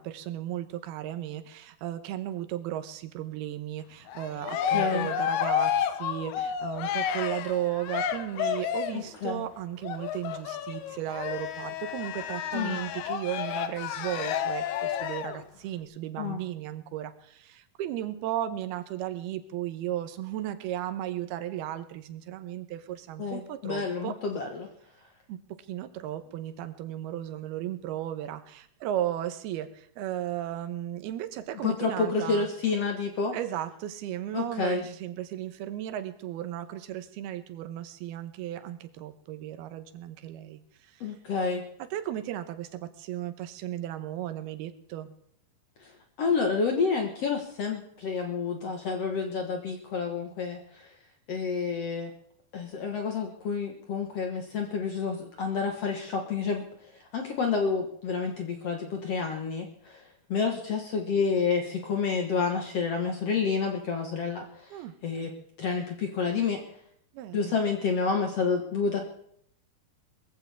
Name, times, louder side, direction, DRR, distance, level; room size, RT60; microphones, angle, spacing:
voice 1, 0.0-5.7 6.0-24.2 25.3-25.4 25.7-32.5 33.3-40.6 40.9-41.1 41.9-45.1 64.7-64.9 67.1-67.5, right 12 dB, 80° right, 11 dB, 2.9 m, -35 dB
Cheering, 4.1-9.1 9.8-15.4, left 9 dB, 75° left, 1.7 m, -31 dB
voice 2, 4.7-5.1 8.9-9.5 12.5-12.8 16.2-16.4 23.2-24.7 31.6-33.3 34.3-34.8 41.0-41.6 46.2-50.8 51.3-52.1 52.5-56.7 57.1-60.0 60.3-64.8 65.0-65.3 65.6-66.6 67.3-69.0, left 5 dB, 60° left, 3 dB, 1.8 m, -29 dB
21.0 x 15.0 x 3.5 m, 0.68 s
omnidirectional pair, 4.5 m